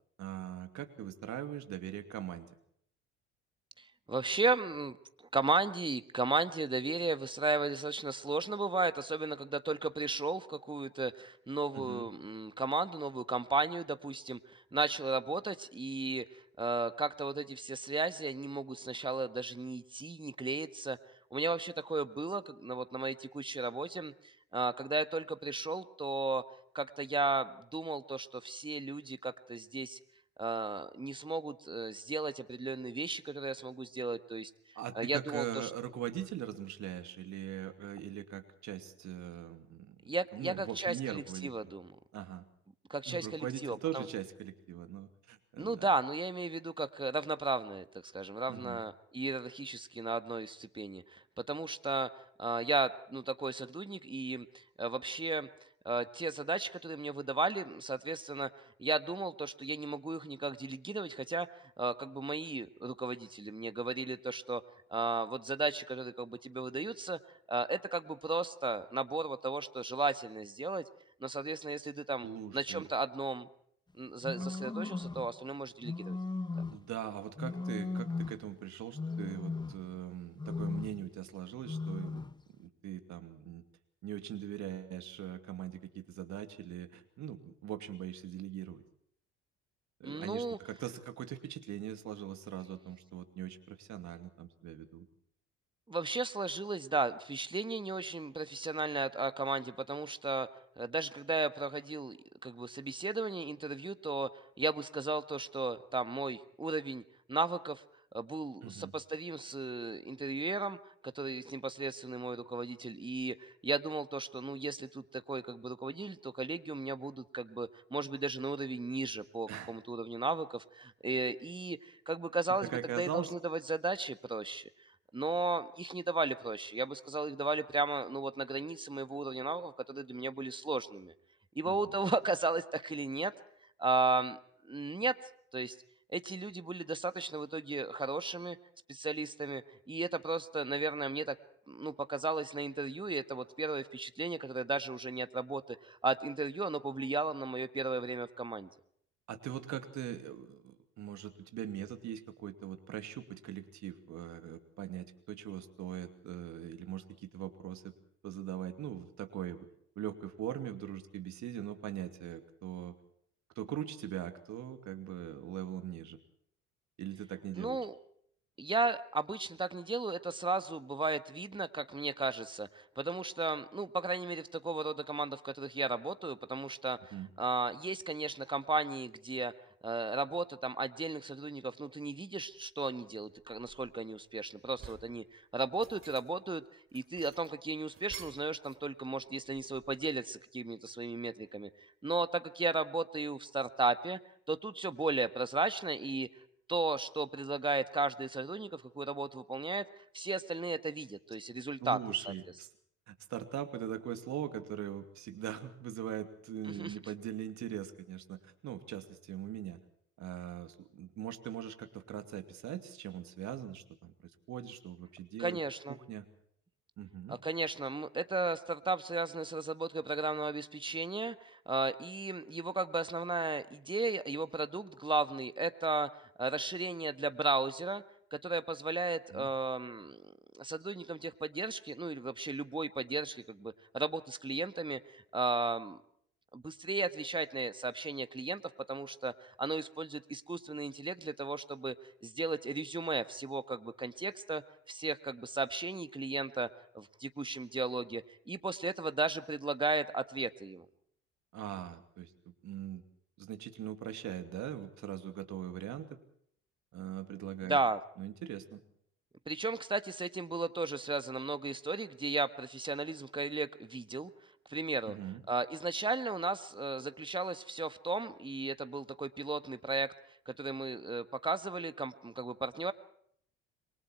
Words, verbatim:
А, как ты выстраиваешь доверие к команде? Вообще, м, в команде и к команде доверие выстраивать достаточно сложно бывает, особенно когда только пришел в какую-то Мгм. новую м, команду, новую компанию, допустим, начал работать, и э, как-то вот эти все связи, они могут сначала даже не идти, не клеиться. У меня вообще такое было, как, на, вот, на моей текущей работе. А, когда я только пришел, то как-то я думал то, что все люди как-то здесь а, не смогут, э, сделать определенные вещи, которые я смогу сделать. То есть, А э, ты я как, думал то, э, что руководитель размышляешь или, э, или как часть, э, м, я я ну, как вот часть не коллектива руководитель? думал, Ага. как Ну, часть коллектива. руководитель тоже Потом часть коллектива, ну, э, ну да. да, но я имею в виду как, э, равноправное, так скажем, Мгм. равно иерархически на одной ступени. Потому что, а, я, ну, такой сотрудник, и, э, вообще, э, те задачи, которые мне выдавали, м, соответственно, я думал то, что я не могу их никак делегировать, хотя, э, как бы мои руководители мне говорили то, что, а, вот задачи, которые как бы тебе выдаются, а, это как бы просто набор вот того, что желательно сделать. Но, соответственно, если ты там на Слушай. чем-то одном М, за сосредоточился, то остальное можешь делегировать. Да. Да, а вот как ты как ты к этому пришел, что ты вот, эм, такое мнение у тебя сложилось, что, м, ты там, м, не очень доверяешь, э, команде какие-то задачи или, ну, в общем, боишься делегировать? Э, они Ну, что-то как-то с какое-то впечатление сложилось сразу о том, что вот не очень профессионально там себя ведут. вообще сложилось, да, впечатление не очень профессиональное от о команде, потому что, э, даже когда я проходил, и как бы собеседование, интервью, то я бы сказал то, что там мой уровень навыков, э, был Мгм. сопоставим с, э, интервьюером, который с непосредственный мой руководитель. И я думал то, что, ну, если тут такой как бы руководитель, то коллеги у меня будут как бы, может быть, даже на уровень ниже по какому-то уровню навыков. Э, и как бы И казалось так и бы, тогда и оказалось? должны давать задачи проще. Но их не давали проще. Я бы сказал, их давали прямо, ну, вот на границе моего уровня навыков, которые для меня были сложными. И по поводу Мгм. того, оказалось так или нет, ам, нет. То есть эти люди были достаточно в итоге хорошими специалистами, и это просто, наверное, мне так, ну, показалось на интервью, и это вот первое впечатление, которое даже уже не от работы, а от интервью, оно повлияло на мое первое время в команде. А ты вот как-то, э, может, у тебя метод есть какой-то вот прощупать коллектив, э, понять, кто чего стоит, э, или, может, какие-то вопросы позадавать, ну, в такой, в легкой форме, в дружеской беседе, но понять, э, кто, кто круче тебя, а кто как бы левелом ниже. Или ты так не делаешь? Ну, я обычно так не делаю. Это сразу бывает видно, как мне кажется. Потому что, ну, по крайней мере, в такого рода командах, в которых я работаю, потому что Мгм. а, есть, конечно, компании, где э, работа там отдельных сотрудников, ну, ты не видишь, что они делают и как, насколько они успешны. Просто вот они работают и работают, и ты о том, какие они успешны, узнаешь там только, может, если они с тобой поделятся какими-то своими метриками. Но так как я работаю в стартапе, то тут все более прозрачно, и то, что предлагает каждый из сотрудников, какую работу выполняет, все остальные это видят, то есть результаты, Слушай, с- соответственно. стартап это такое слово, которое всегда вызывает э, неподдельный интерес, конечно. Ну, в частности, у меня. А, с- Может, ты можешь как-то вкратце описать, с чем он связан, что там происходит, что вы вообще делаете, Конечно. кухня? А, Мгм. Конечно, м, это стартап, связанный с разработкой программного обеспечения, а, и его как бы основная идея, его продукт главный — это а, расширение для браузера, которое позволяет Мгм. ам, сотрудникам техподдержки, ну или вообще любой поддержки, как бы работы с клиентами, ам, быстрее отвечать на сообщения клиентов, потому что оно использует искусственный интеллект для того, чтобы сделать резюме всего как бы контекста, всех как бы сообщений клиента в текущем диалоге, и после этого даже предлагает ответы ему. А, то есть м, значительно упрощает, да? Вот сразу готовые варианты э, предлагает. Да, Ну, интересно. причем, кстати, с этим было тоже связано много историй, где я профессионализм коллег видел. К примеру, Мгм. а, изначально у нас э, заключалось все в том, и это был такой пилотный проект, который мы э, показывали, ком- как бы партнер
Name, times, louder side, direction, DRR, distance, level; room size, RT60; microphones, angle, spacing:
voice 1, 0.2-2.5 11.7-12.1 34.8-40.0 40.3-41.7 42.1-42.4 43.1-45.9 48.5-48.8 72.2-72.9 76.7-82.2 82.6-83.6 84.0-88.8 90.0-95.1 108.6-108.9 119.5-119.7 122.6-123.3 131.6-131.9 149.3-157.9 158.2-159.6 160.0-162.9 163.6-166.2 167.0-167.8 177.1-177.3 201.8-202.7 203.1-209.8 210.2-214.1 214.5-215.6 215.9-216.3 217.0-217.4 229.3-229.5 251.5-252.3 252.6-253.0 253.4-256.1 256.9-257.8 258.2-258.8 265.1-265.4, right 11 dB, 55° right, 8 dB, 2.7 m, -41 dB
voice 2, 3.8-21.0 21.3-26.4 26.7-30.0 30.4-35.7 40.0-41.9 42.9-44.0 45.6-55.5 55.8-64.6 64.9-67.2 67.5-70.8 71.2-72.3 72.5-73.5 74.0-76.2 90.0-90.6 95.9-100.5 100.8-102.2 102.4-104.3 104.6-107.0 107.3-107.8 108.1-131.1 131.5-133.3 133.8-134.4 134.7-135.2 135.5-135.8 136.1-138.6 138.9-141.3 141.7-148.7 167.6-167.9 168.6-179.5 179.8-194.2 194.5-196.3 196.7-199.8 200.1-202.0 206.7-206.9 215.4-216.0 217.3-228.0 228.3-230.2 230.5-236.0 236.5-238.6 238.9-244.6 244.9-246.7 246.9-250.8 257.6-258.0 259.5-264.3 264.7-265.2 265.5-272.9, right 3 dB, 15° right, 11 dB, 1.7 m, -35 dB
sound 1, 74.2-75.3 75.8-76.9 77.4-78.5 78.9-80.0 80.4-81.1 81.6-82.4, left 3 dB, 15° left, 1.3 m, -37 dB
preparing cooked pasta, 182.4-182.7 183.2-184.2 184.5-185.2 185.6-186.5 186.9-188.9 189.1-190.1, right 7 dB, 40° right, 3.5 m, -51 dB
27.5 x 23.5 x 4.6 m, 0.66 s
hypercardioid pair, 60°, 34 cm